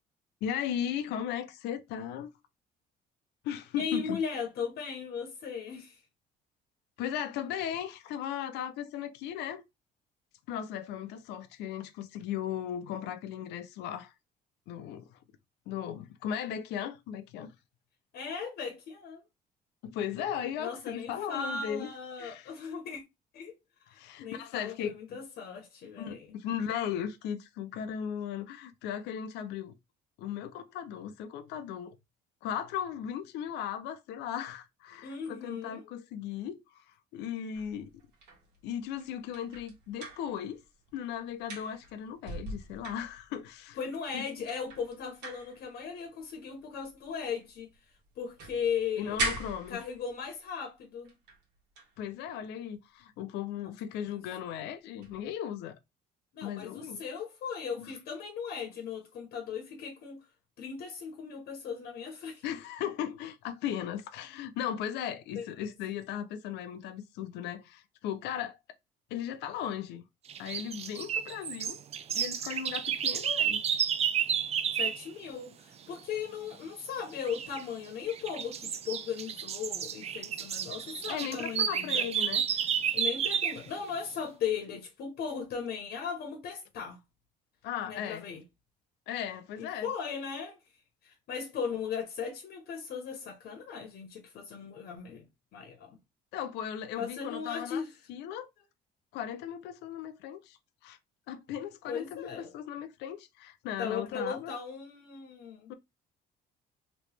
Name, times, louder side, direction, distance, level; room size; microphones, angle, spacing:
voice 1, 0.4-2.3 3.4-4.2 7.0-9.6 10.5-14.1 14.7-15.2 15.7-17.5 19.8-21.9 22.2-22.5 23.9-25.2 26.0-29.7 30.2-32.0 32.4-36.6 37.1-37.9 38.6-40.6 40.9-43.8 44.1-44.2 49.0-49.8 52.0-55.8 56.4-57.0 57.8-57.9 62.4-68.6 69.1-70.0 70.4-71.8 72.1-73.6 81.1-82.4 87.6-88.2 89.1-89.9 96.3-97.8 98.1-98.5 99.1-100.6 100.8-101.0 101.3-104.5 105.7-105.8, left 9 dB, 85° left, 0.5 m, -37 dB
voice 2, 3.8-6.0 18.1-19.2 20.6-23.0 23.3-23.6 23.9-26.4 35.0-35.8 43.8-47.7 48.2-49.2 49.7-51.1 54.0-54.2 56.3-60.2 60.6-62.4 65.3-65.5 74.7-82.4 82.9-87.0 87.9-88.4 89.6-90.6 91.0-95.2 95.5-96.0 97.0-97.9 101.9-102.5 103.8-105.7, left 6 dB, 70° left, 0.9 m, -37 dB
sound 1, 37.5-40.9 41.2-43.6 44.1-44.2 44.4-47.8 48.1-50.3 51.0-51.4 51.7-51.9 55.0-55.2, right 2 dB, 80° right, 1.5 m, -41 dB
sound 2, 70.3-75.0 77.3-77.6 78.1-83.7, right 8 dB, 40° right, 0.4 m, -31 dB
3.0 x 3.0 x 3.3 m
cardioid pair, 110°, 17 cm